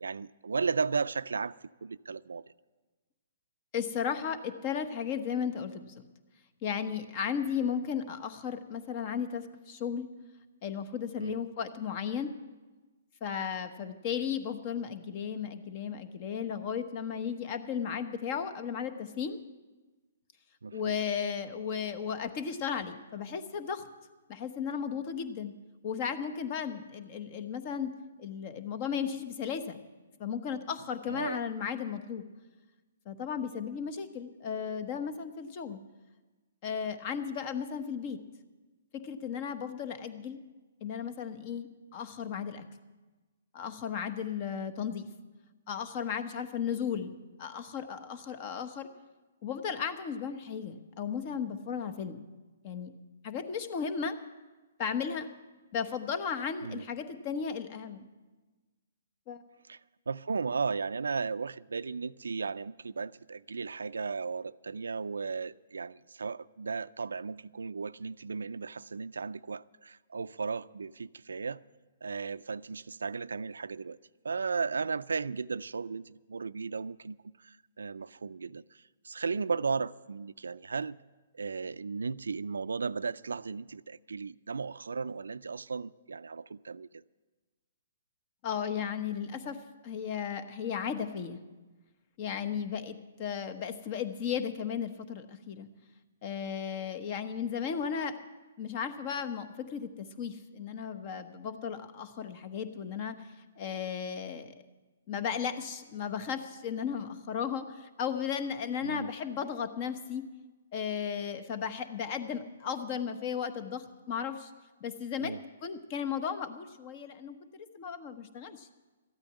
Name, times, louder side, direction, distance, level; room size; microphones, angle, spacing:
voice 1, 0.0-2.5 11.2-11.4 20.6-20.9 31.1-31.4 56.6-56.8 59.7-59.8 60.1-71.6 72.0-74.0 74.2-81.0 81.3-87.0 108.8-109.1 115.2-115.4, right 5 dB, 90° right, 0.4 m, -35 dB
voice 2, 3.7-6.0 6.6-10.1 10.6-12.3 13.2-19.4 20.7-23.9 24.3-25.5 25.8-27.9 28.2-29.8 30.2-32.2 33.1-35.8 36.6-38.2 38.9-40.4 40.8-42.6 43.5-45.1 45.7-48.9 49.4-52.3 52.6-52.9 53.2-54.2 54.8-55.3 55.7-58.1 59.3-59.4 88.4-89.6 89.8-91.4 92.2-95.7 96.2-98.2 98.6-103.2 103.6-104.5 105.1-110.3 110.7-114.5 114.8-115.4 115.6-118.7, left 7 dB, 40° left, 1.1 m, -35 dB
13.5 x 8.9 x 9.5 m
hypercardioid pair, 145°, 0 cm